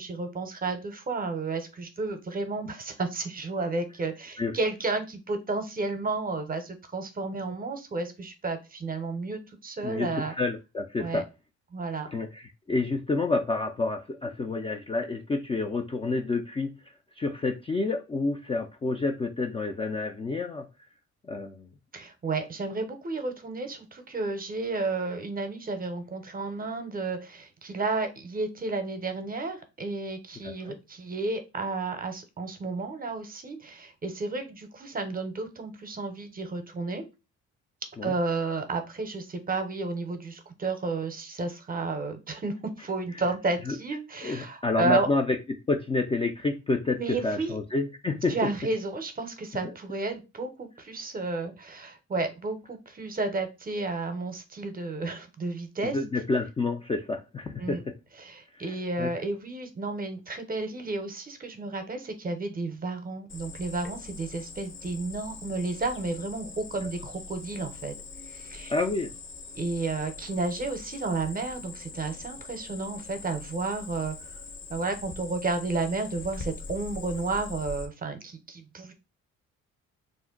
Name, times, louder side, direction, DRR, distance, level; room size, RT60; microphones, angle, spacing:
voice 1, 0.0-10.3 11.0-11.2 11.7-12.1 21.9-37.1 38.0-45.1 47.0-47.6 48.3-56.0 57.6-57.8 58.2-67.9 68.3-68.7 69.5-74.3 74.7-78.9, right 3 dB, 30° right, 8 dB, 0.7 m, -32 dB
voice 2, 9.8-11.3 12.1-16.7 17.2-20.7 21.2-21.7 30.4-30.7 38.0-38.1 43.7-43.8 44.2-45.4 45.7-48.5 55.8-57.8 58.5-59.1 68.7-69.1, left 3 dB, 20° left, 4 dB, 0.3 m, -29 dB
Cricket, 63.3-77.9, left 4 dB, 40° left, 0.7 m, -43 dB
2.5 x 2.1 x 3.7 m, 0.27 s
cardioid pair, 90°, 30 cm